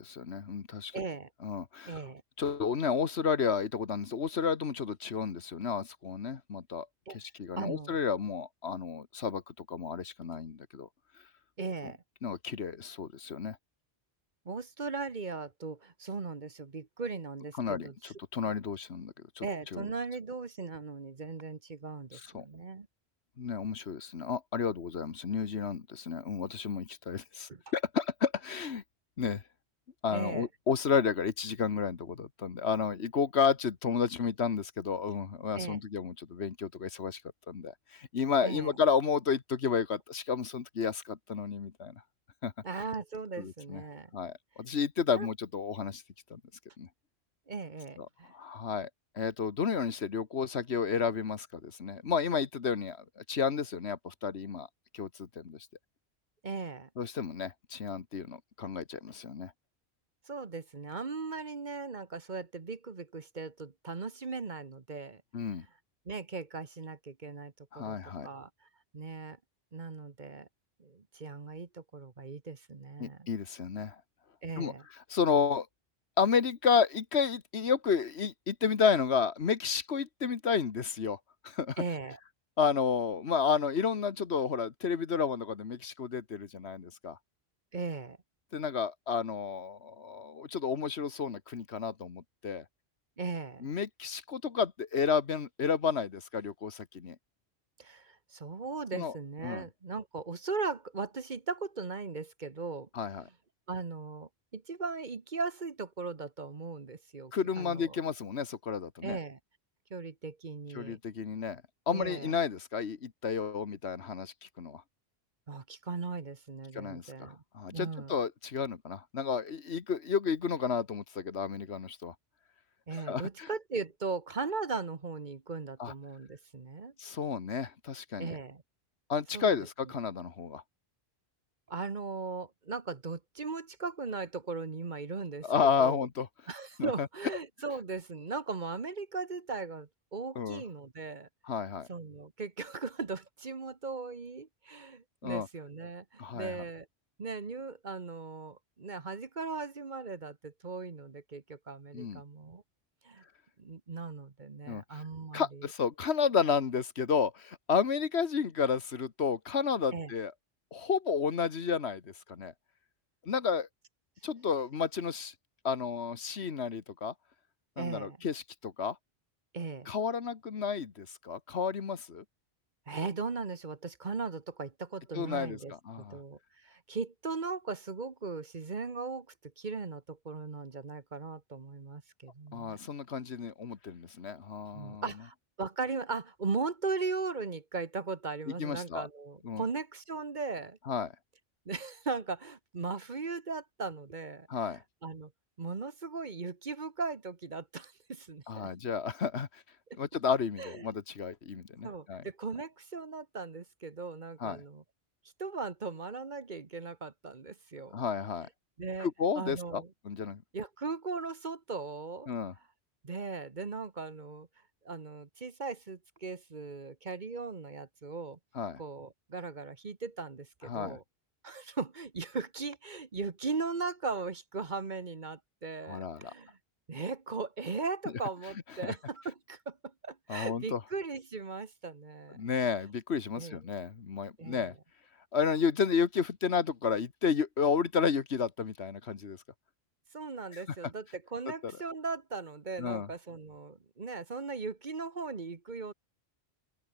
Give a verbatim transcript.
ですよね。うん、確かに。ええ、うん。ええ。ちょっとね、オーストラリア行ったことあるんです。オーストラリアともちょっと違うんですよね、あそこはね、またえ、景色がね。オーストラあのリアはもう、あの、砂漠とかもあれしかないんだけど、えうん、え。なんか綺麗そうですよね。オーストラリアとそうなんですよ、びっくりなんですかなけど、つりちょっと隣同士なんだけど、ちょっええ、と違うんですよ。隣同士なのに全然違うんですそよね。う。ね、面白いですね。あ、ありがとうございます。ニュージーランドですね。うん、私も行きたいです。ね、あの、オええ、オーストラリアからいちじかんぐらいのとこだったんで、あの、行こうかっちゅう友達もいたんですけど、うん、まあ、ええ、その時はもうちょっと勉強とか忙しかったんで、今今かええ。ら思うと行っとけばよかった。しかもその時安かったのにみたいな。ああ、そうですそうですね。ね。はい。私行ってたらなもうちょっとお話できたんですけどね。ええええ。そう、はい。えっと、どのようにして旅行先を選びますかですね。まあ、今言ってたように、あ、治安ですよね、やっぱふたり今共通点として。ええ。どうしてもね、治安っていうのを考えちゃいますよね。そうですね、あんまりね、なんかそうやってビクビクしてると楽しめないので、うん。ね、警戒しなきゃいけないところはいはい。とか、ね、なので、治安がいいところがいいですいね。いいですよね。でも、ええ、その、アメリカ、一回いいよくい行ってみたいのが、メキシコ行ってみたいんですよ。ええ、あの、まあ、あの、いろんなちょっとほら、テレビドラマとかでメキシコ出てるじゃないですか。ええ、で、なんか、あの、ちょっと面白そうな国かなと思って、ええ。メキシコとかって選べん選ばないですか？旅行先に。そうでそのうん、すね。なんかおそらく私行ったことないんですけど、はいはい。あの、一番行きやすいところだとは思うんですよ。あ車で行けのますもんね、そこからだとね。ええ、距離的距離に。的にね。あんまりいええ。ないですか？い行ったよみたいな話聞くのは。あ、聞かないですね、聞かないんですか？全然。あ、じゃあちょっうん。と違うのかな。なんか、い行くよく行くのかなと思ってたけど、アメリカの人は。ええ、どっちかっていうと、カナダの方に行くんだとあ、思うんですね。そうね、確かに。ええ、あ、近いですか？そうですね。カナダの方が。あの、なんかどっちも近くないところに今いるんですけああ、ど、ほんと。そう、そうですね。なんかもうアメリカ自体が大うん、きいので、はいはい。その、結局はどっちも遠いうん、ですよね。はいはい。で、ね、ニューあの、ね、端から端までだって遠いので、結局アメリうん、カも。ん、なのでね、うん。あんまりかそう、カナダなんですけど、アメリカ人からすると、カナダっええ、てほぼ同じじゃないですかね。なんか、ちょっと街のしあの、シーナリーとか、なんだろう、ええ、景色とか、ええ。変わらなくないですか？変わります？ええ、どうなんでしょう、私カナダとか行ったこととないですか？ないんですけああ、ど、きっとなんかすごく自然が多くて綺麗なところなんじゃないかなと思いますけどああ、ね。そんな感じに思ってるんですね。うん、あ、はあ。分かりまあ、モントリオールにいっかい行ったことあり行ます。なんかあきました？の、うん、コネクションで、はい、で、なんか真冬だったので、はい。あの、ものすごい雪深い時だったんですね。ああ、じゃあ、ま、ちょっとある意味で、また違う意味でね。そう、はい、で、コネクションだったんですけど、なんかはい、あの、一晩泊まらなきゃいけなかったんですよ。はいはい。空で、港ですか？あの、うん、じゃない、いや、空港の外うん、で、で、なんかあのあの、小さいスーツケース、キャリーオンのやつを、はい、こう、ガラガラ引いてたんですけはい。ど、あの、雪雪の中を引く羽目になって、あらあら。え、こええ！とか思って、なんかあ、ほんと。びっくりしましたね。ねえ、びっくりしますよえね。ま、え、えねえ。え。あの、ゆ全然雪降ってないとこから行って、ゆあ、降りたら雪だったみたいな感じですか？そうなんですよ。だってコネクだったらションだったので、うん。なんかその、ね、そんな雪の方に行くよ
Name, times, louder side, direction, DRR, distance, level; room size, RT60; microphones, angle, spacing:
voice 1, 0.0-1.0 1.4-2.0 2.4-6.9 7.1-10.9 12.2-13.6 17.6-19.5 19.7-19.9 22.1-22.4 23.4-28.8 29.2-29.4 30.0-37.2 37.5-41.9 42.4-42.5 43.4-43.8 44.1-46.0 46.3-46.4 46.8-46.9 48.0-48.1 48.3-48.9 49.2-54.7 54.9-55.6 57.0-59.5 65.3-65.6 67.7-68.3 73.0-73.9 74.6-74.7 75.1-75.7 76.2-81.2 81.4-81.8 82.6-87.2 88.5-92.6 93.6-97.2 98.9-99.1 99.4-99.7 102.9-103.2 107.3-109.2 110.7-114.8 116.7-122.1 123.1-123.5 125.8-125.9 127.0-128.4 129.1-130.6 135.4-136.3 136.8-137.1 140.3-140.6 141.5-141.9 145.2-145.5 146.2-146.5 151.9-152.2 154.7-155.0 155.3-160.3 160.7-162.5 163.2-163.7 164.2-165.3 165.6-167.1 167.8-169.0 169.9-172.2 175.1-176.2 182.5-185.0 188.6-189.1 189.4-189.6 190.9-191.1 194.5-194.8 198.5-199.6 200.0-202.3 204.4-204.6 207.9-208.5 209.0-210.4 212.3-212.5 218.5-218.8 220.6-221.0 225.9-226.3 228.8-228.9 230.3-230.8 232.3-234.7 235.3-239.4 241.6-241.7 242.8-243.1, left 6 dB, 80° left, 1.5 m, -31 dB
voice 2, 0.9-1.3 1.8-2.2 7.1-7.2 7.6-8.0 11.6-12.0 14.4-18.1 19.4-22.9 27.5-27.6 30.1-30.5 35.5-35.8 38.4-38.8 42.6-44.1 45.2-45.3 47.5-48.3 56.4-56.9 60.3-65.2 66.0-68.0 68.2-68.5 68.9-69.4 69.7-70.5 70.8-73.3 74.4-74.8 81.8-82.2 87.7-88.2 93.2-93.7 97.8-102.9 103.2-103.3 103.7-108.0 109.0-109.4 109.9-111.0 111.9-112.4 115.5-117.4 117.7-118.1 122.9-126.9 128.2-128.6 129.3-129.5 131.7-135.5 135.8-136.0 136.5-141.3 141.9-146.9 147.2-152.6 153.0-153.2 153.6-155.7 159.9-160.1 167.8-168.2 169.5-169.9 172.9-182.9 184.7-190.8 191.6-195.3 195.6-198.7 200.6-201.0 201.8-204.8 205.4-208.0 208.8-209.1 209.3-209.9 210.5-212.3 213.0-214.5 214.8-218.4 218.8-221.0 221.4-226.6 226.9-232.5 233.3-233.6 234.4-234.7 240.1-245.9, right 4 dB, 45° right, 1.4 m, -38 dB
open air
omnidirectional pair, 1.1 m